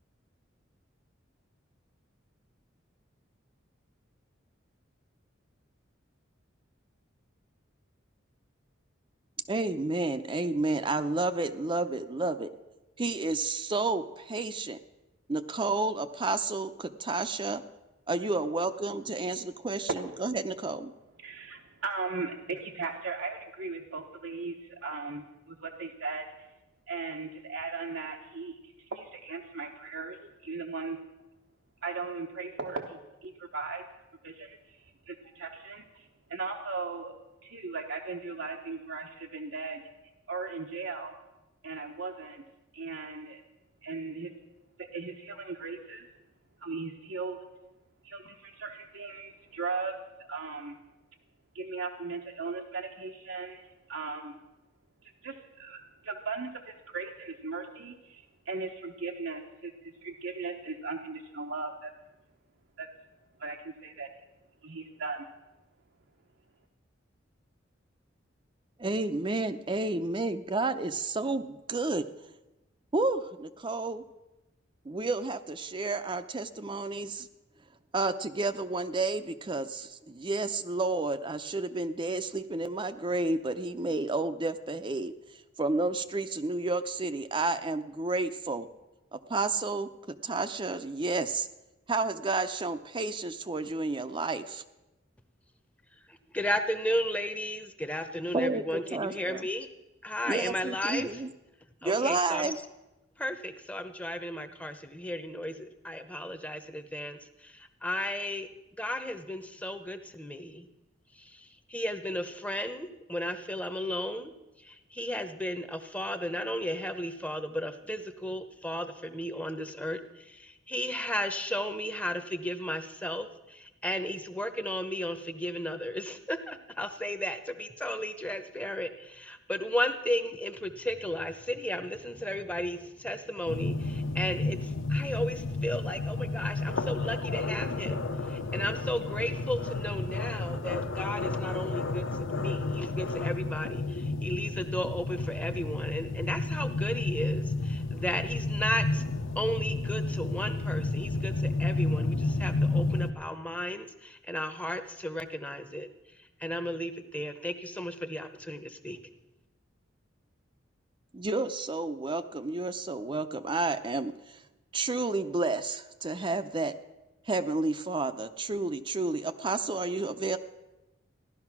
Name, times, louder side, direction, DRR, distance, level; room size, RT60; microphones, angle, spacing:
voice 1, 9.5-12.5 13.0-14.8 15.3-17.6 18.1-19.9 20.2-20.9 68.8-72.1 72.9-74.0 74.9-77.3 77.9-85.1 85.6-88.7 89.1-91.5 91.9-94.6 98.3-98.6 98.9-99.4 100.3-101.3 101.8-102.6 161.1-164.4 164.7-166.7 167.3-170.4, right 3 dB, 25° right, 10 dB, 0.5 m, -31 dB
voice 2, 21.2-26.5 26.9-31.0 31.8-33.8 34.2-37.1 37.4-39.8 40.3-41.1 41.6-42.4 42.7-43.4 43.8-44.4 44.8-46.1 46.6-47.4 48.0-49.9 50.2-50.8 51.5-54.4 55.0-61.9 62.8-62.9 63.4-64.1 64.6-65.2, right 4 dB, 90° right, 1 dB, 1.1 m, -38 dB
voice 3, 96.1-99.7 100.0-101.2 101.8-102.5 103.2-108.5 108.8-110.7 111.1-114.3 114.6-149.0 149.3-159.0, left 1 dB, 5° left, 9 dB, 0.8 m, -34 dB
sound 1, 133.5-153.1, left 2 dB, 75° left, 0.8 m, -31 dB
16.0 x 11.5 x 6.0 m, 1.0 s
head